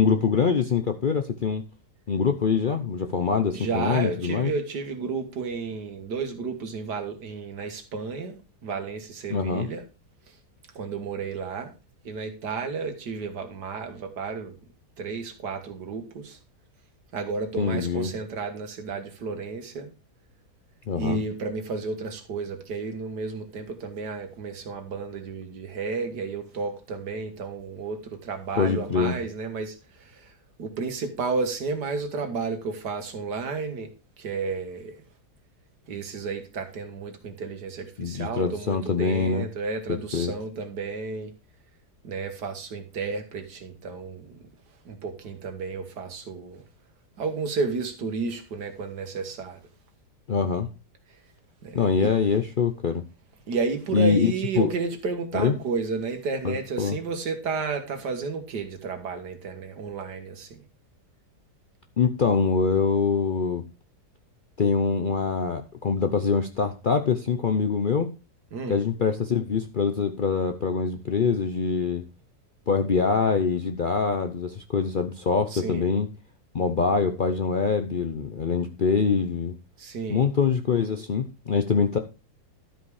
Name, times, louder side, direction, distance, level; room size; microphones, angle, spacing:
voice 1, 0.0-1.6 2.1-4.5 9.3-9.7 17.6-18.1 20.9-21.2 28.6-29.2 38.0-39.5 39.9-40.3 50.3-50.7 51.7-53.0 53.9-54.7 55.3-55.6 56.4-57.0 62.0-63.6 64.6-68.1 68.7-72.0 72.7-76.1 76.5-79.6 80.1-82.0, left 5 dB, 55° left, 0.6 m, -24 dB
voice 2, 3.5-9.9 10.8-11.7 12.0-14.6 15.0-16.4 17.1-19.9 21.0-30.3 30.6-33.9 34.2-35.0 35.9-41.3 42.0-44.4 44.9-46.6 47.2-49.6 51.6-52.1 53.5-60.6 68.5-68.8 75.5-75.9 79.8-80.3, right 4 dB, 90° right, 2.1 m, -32 dB
12.0 x 5.3 x 4.8 m
omnidirectional pair, 1.7 m